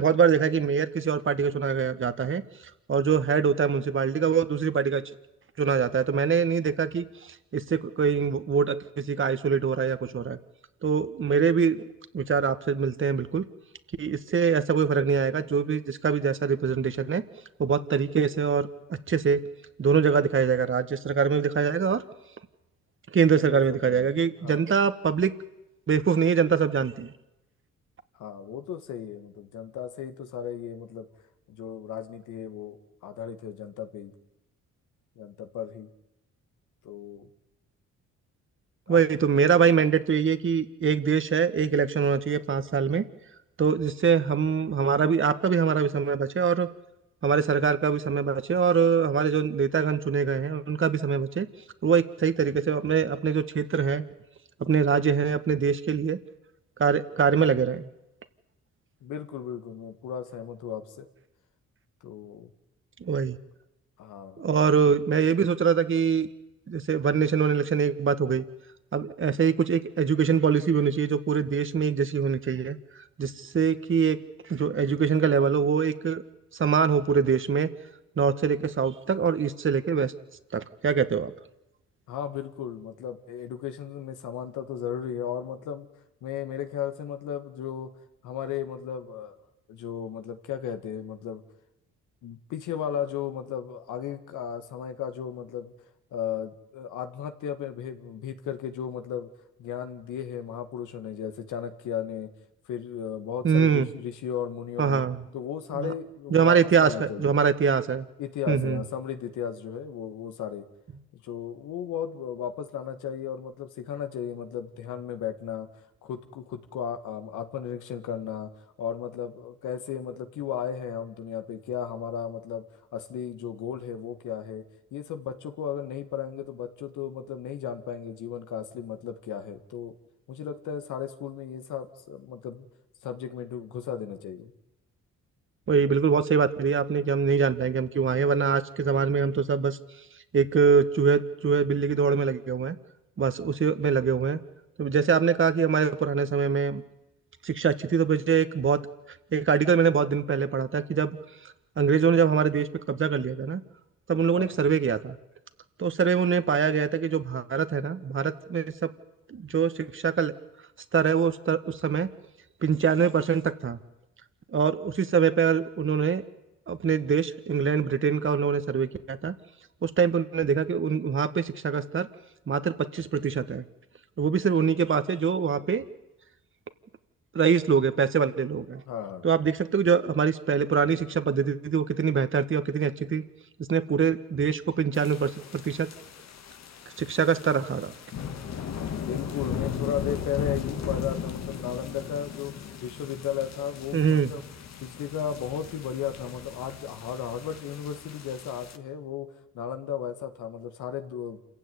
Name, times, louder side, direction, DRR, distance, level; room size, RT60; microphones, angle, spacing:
voice 1, 0.0-2.4 2.9-5.0 5.6-7.0 7.5-10.4 10.8-11.8 12.1-13.4 14.0-17.2 17.6-19.4 19.8-22.0 23.1-25.3 25.9-27.1 38.9-43.0 43.6-46.7 47.2-51.5 51.8-54.0 54.6-56.2 56.8-57.9 63.0-63.4 64.4-66.3 66.7-68.4 68.9-72.8 73.2-74.2 74.5-76.2 76.5-77.7 78.2-80.1 80.5-81.3 103.4-103.9 104.8-105.2 105.7-105.9 106.3-108.1 108.5-108.8 135.7-139.8 140.3-142.8 143.2-144.4 144.8-146.8 147.4-148.8 149.3-151.2 151.8-153.6 154.1-155.2 155.8-158.9 159.3-160.3 160.9-162.1 162.6-163.8 164.5-166.2 166.7-169.3 169.8-172.1 172.5-173.6 174.2-175.8 177.3-178.8 179.2-183.2 183.7-185.9 187.0-187.9 193.9-194.3, right 6 dB, 40° right, 11 dB, 1.6 m, -24 dB
voice 2, 23.3-24.1 24.4-24.7 28.2-31.1 31.5-32.8 33.0-34.1 35.2-35.9 36.8-37.3 38.9-39.0 59.0-61.1 62.0-62.5 64.0-64.5 82.1-85.9 86.2-87.9 88.2-89.4 89.7-91.4 92.2-95.7 96.1-99.3 99.6-102.3 102.7-105.0 105.3-107.3 108.2-110.6 111.1-115.7 116.0-118.5 118.8-122.6 122.9-124.6 124.9-130.0 130.3-132.7 133.0-134.5 154.3-154.5 178.9-179.3 189.0-194.4 194.8-201.4, left 9 dB, 85° left, 8 dB, 2.1 m, -35 dB
sound 1, 184.9-198.8, left 7 dB, 60° left, 1.8 m, -37 dB
27.5 x 16.0 x 9.6 m, 0.91 s
cardioid pair, 90°, 30 cm